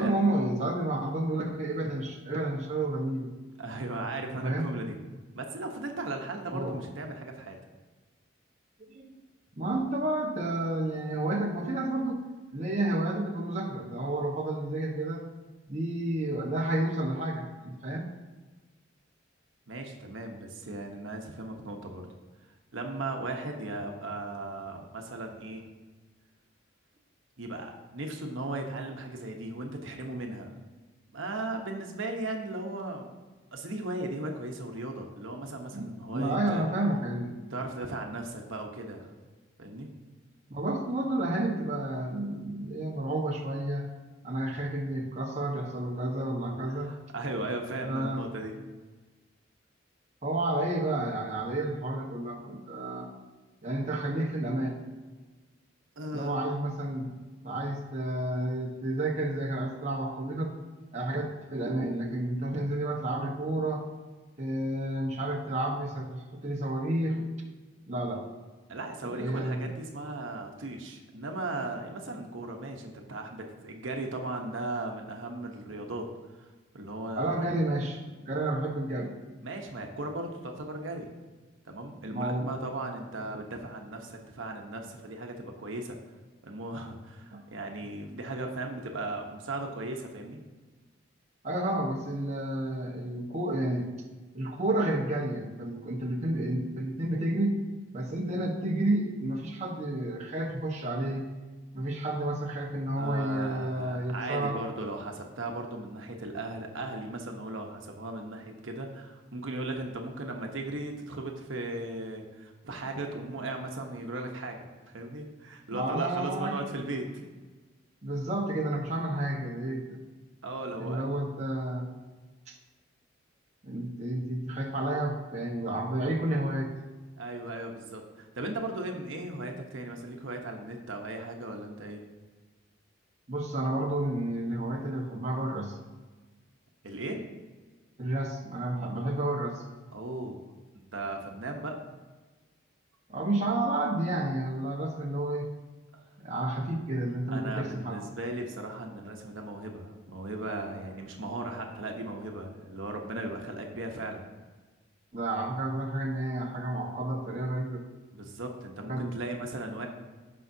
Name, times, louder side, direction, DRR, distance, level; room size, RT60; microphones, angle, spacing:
voice 1, 0.0-3.3 4.3-4.7 6.5-6.8 8.9-9.1 9.6-12.2 12.5-15.2 15.7-18.1 35.7-37.3 40.5-43.9 44.2-46.9 47.9-48.2 50.2-53.1 53.6-54.8 56.1-57.2 57.4-60.5 60.9-63.9 64.4-67.3 67.9-68.3 69.0-69.6 77.2-79.1 82.1-82.5 87.3-87.4 91.4-93.9 94.3-97.6 97.9-101.3 101.7-104.6 115.7-116.6 118.0-120.0 120.8-121.9 122.5-122.6 123.6-126.7 133.3-135.8 138.0-139.6 143.1-145.5 146.2-148.0 155.1-157.8 158.9-159.1, right 1 dB, 35° right, -1 dB, 1.3 m, -31 dB
voice 2, 3.6-4.9 5.3-7.6 19.7-22.1 22.7-25.6 27.4-30.6 31.1-33.1 33.5-36.6 37.5-39.1 39.6-39.9 46.7-48.6 56.0-56.4 68.7-76.1 76.4-76.5 76.7-77.5 79.4-81.1 81.6-86.0 86.4-90.4 103.0-117.3 120.4-121.1 127.2-132.0 136.8-137.2 139.9-140.4 140.7-141.8 145.9-146.0 147.3-154.2 158.1-159.9, right 2 dB, 80° right, 2 dB, 1.1 m, -37 dB
16.5 x 5.5 x 2.8 m, 1.3 s
head